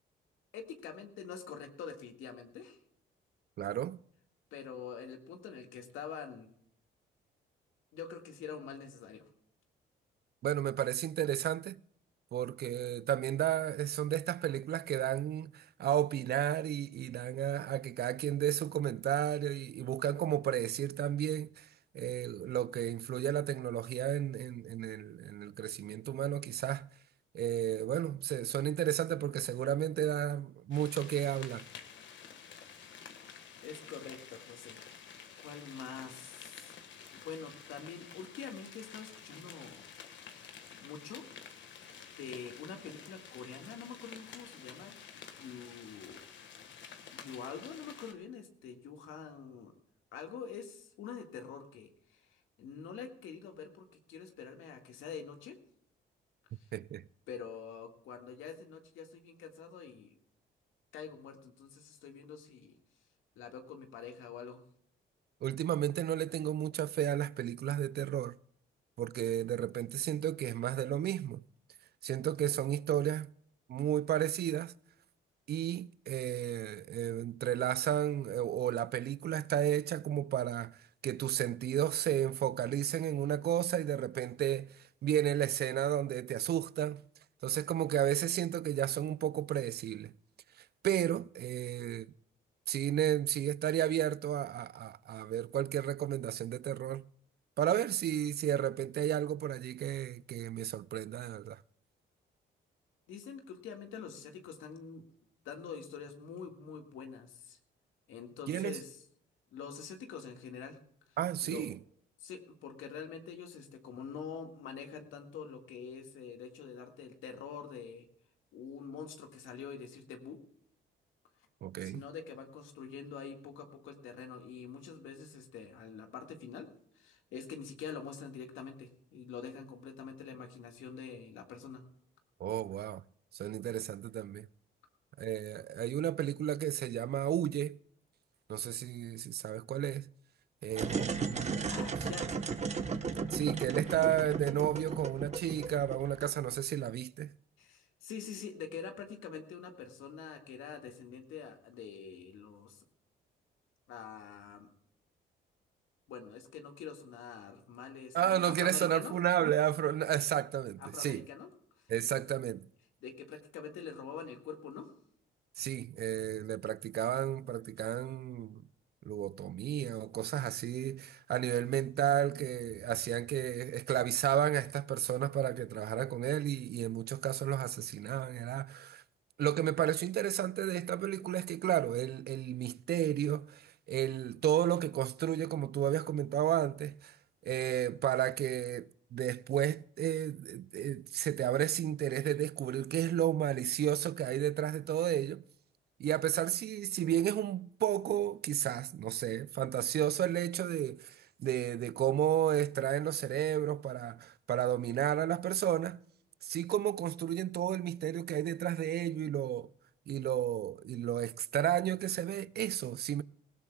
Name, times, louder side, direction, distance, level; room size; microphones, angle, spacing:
voice 1, 0.5-2.8 4.5-6.5 7.9-9.2 33.6-34.8 35.4-36.7 37.1-39.8 40.8-41.3 42.1-46.2 47.1-49.7 50.1-52.3 52.6-55.6 57.3-60.1 60.9-62.8 63.4-64.6 103.1-105.0 105.5-107.6 108.1-109.0 109.5-110.8 111.1-111.2 111.4-111.8 112.2-118.1 118.5-120.4 121.8-126.7 127.0-131.8 141.7-142.3 147.6-152.8 153.9-154.7 156.1-159.1 160.8-161.5 161.8-162.2 163.0-164.9, left 6 dB, 90° left, 1.8 m, -45 dB
voice 2, 3.6-4.0 10.4-11.8 12.3-21.7 21.9-26.9 27.3-31.7 56.7-57.0 65.4-68.4 69.0-71.4 72.0-73.3 73.7-74.7 75.5-80.8 81.0-87.0 87.4-90.1 90.8-92.1 92.7-97.0 97.6-101.6 108.5-108.8 111.2-111.8 121.6-122.0 132.4-133.0 133.3-134.5 135.2-137.8 138.5-140.1 140.6-141.7 143.3-147.3 158.1-161.2 161.9-162.7 165.6-168.6 169.0-179.0 179.4-187.2 187.4-195.4 196.0-206.0 206.4-209.7 210.1-213.2, right 11 dB, 55° right, 0.4 m, -32 dB
sound 1, 30.7-48.1, left 7 dB, 70° left, 1.6 m, -51 dB
sound 2, 140.7-146.5, right 5 dB, 35° right, 1.1 m, -36 dB
19.0 x 16.5 x 2.3 m
cardioid pair, 90°, 20 cm